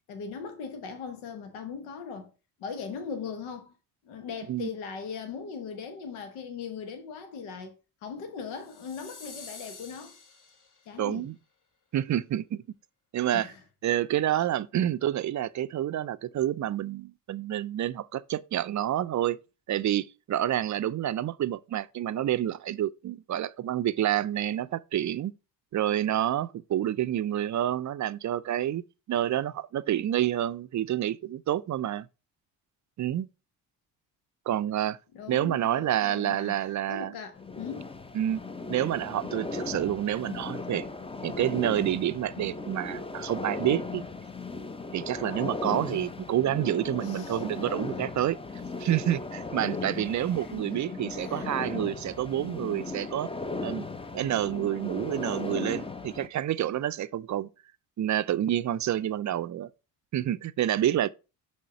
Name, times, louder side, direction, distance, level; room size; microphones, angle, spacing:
voice 1, 0.1-2.3 2.6-3.7 4.0-7.7 8.0-10.2 10.9-11.3 13.3-13.6 35.1-37.9 47.0-47.4 50.3-51.7, left 6 dB, 75° left, 1.2 m, -39 dB
sound 1, 8.5-11.0, left 4 dB, 40° left, 1.4 m, -48 dB
voice 2, 11.0-11.4 11.9-12.6 13.1-13.5 13.8-19.4 19.7-25.3 25.7-28.8 29.1-32.1 33.0-33.3 34.5-35.0 35.3-37.1 38.1-38.4 38.7-40.9 41.2-44.0 44.9-48.4 48.8-53.3 53.6-53.9 54.1-57.5 58.0-59.7 60.1-61.1, right 12 dB, 40° right, 0.5 m, -28 dB
sound 2, 37.3-56.3, left 3 dB, 10° left, 0.6 m, -37 dB
6.2 x 3.7 x 5.5 m
hypercardioid pair, 55°, 49 cm